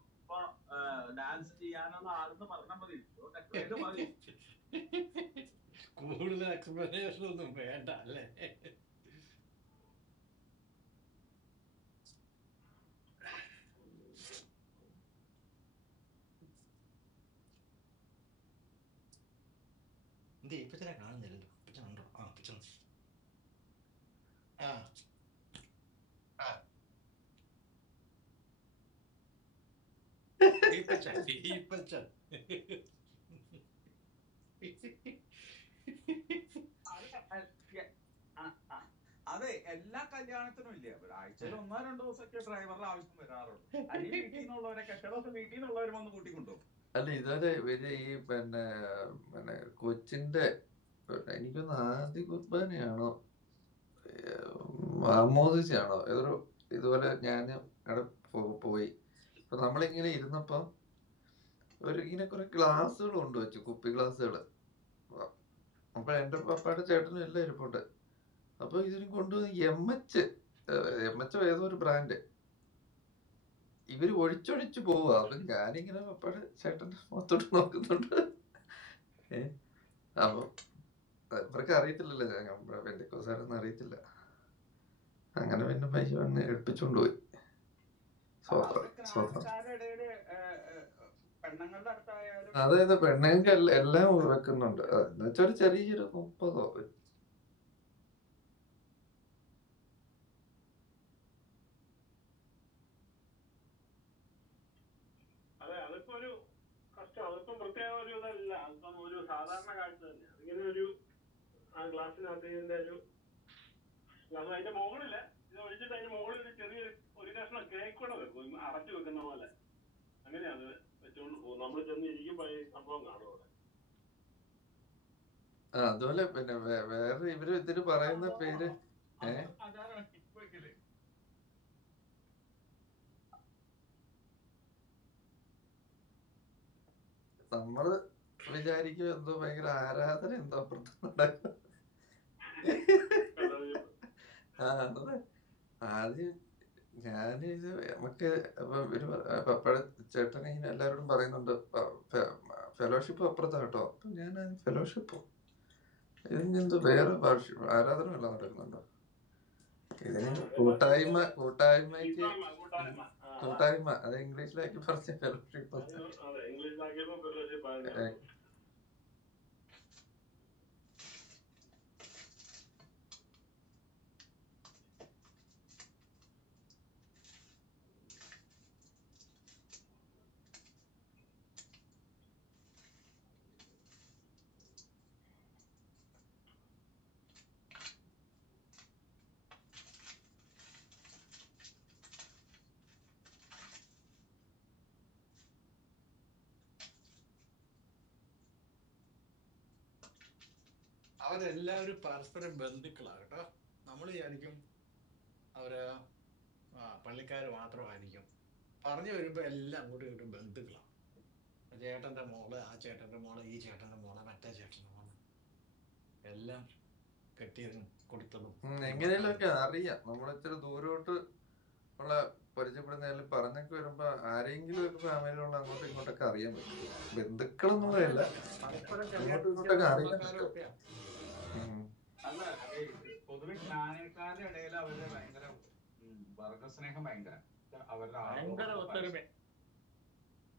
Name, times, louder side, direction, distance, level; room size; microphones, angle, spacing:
voice 1, 0.3-4.0 36.8-37.4 37.7-37.8 38.4-38.9 39.3-43.6 43.9-46.6 49.1-49.2 88.6-91.1 91.4-92.5 93.7-94.2 128.1-128.8 129.2-130.0 130.3-130.7 169.7-170.0 170.9-171.4 172.0-172.6 175.0-175.1 175.7-175.8 177.2-177.5 178.1-178.4 179.5-179.6 182.8-183.1 183.9-184.1 187.7-187.9 188.7-188.8 189.7-190.2 190.5-191.7 192.1-192.6 193.4-193.8 200.2-200.5 201.7-201.8 228.8-228.9 232.2-235.6 236.0-237.4 237.7-239.0, equal, 5° right, 0.7 m, -46 dB
voice 2, 3.5-4.1 4.7-5.5 5.7-8.7 9.0-9.3 13.2-13.6 14.1-14.4 20.4-21.5 21.7-22.6 24.6-24.9 26.4-26.6 30.7-32.1 32.3-32.8 33.3-33.6 34.6-36.6 36.9-37.1 41.4-41.6 43.7-44.4 44.8-45.0 113.5-113.7 138.4-138.7 201.2-203.5 203.9-204.6 205.5-206.0 206.7-208.2 208.8-210.8 211.7-215.1 216.2-216.7 217.4-218.5 218.8-219.4 227.8-230.7 238.2-239.2, right 4 dB, 65° right, 0.4 m, -44 dB
voice 3, 13.8-14.2 14.8-14.9 105.6-106.4 106.9-110.9 111.7-113.0 114.1-119.5 120.2-120.8 121.1-123.4 126.3-126.7 142.4-142.8 143.4-143.8 144.5-144.7 160.0-161.2 162.0-163.6 165.8-168.1 229.8-229.9 232.6-232.7 233.0-233.1, left 1 dB, 25° left, 1.4 m, -44 dB
voice 4, 30.4-31.2 46.9-50.5 51.1-53.1 54.1-56.4 56.7-57.6 57.9-58.1 58.3-58.9 59.5-60.7 61.8-64.4 65.1-65.3 65.9-67.8 68.6-70.3 70.7-72.2 73.9-78.2 78.7-78.9 79.3-79.5 80.2-80.5 81.3-84.1 85.3-87.1 88.5-88.6 89.2-89.4 92.5-96.8 125.7-128.7 129.2-129.5 137.5-138.0 138.5-141.5 142.6-143.5 144.2-145.2 145.8-146.3 147.0-149.8 150.1-155.2 156.2-158.8 160.0-162.3 163.4-165.8 167.9-168.1 218.6-221.2 222.0-222.3 222.6-226.6 227.1-228.3 229.2-230.5 231.5-231.9, left 3 dB, 70° left, 0.5 m, -33 dB
sound 1, 224.7-225.2 225.6-226.1 226.5-227.2 227.9-229.7 230.4-231.7 232.2-233.0 233.5-235.7, equal, 30° right, 0.9 m, -50 dB
3.1 x 2.5 x 2.2 m
head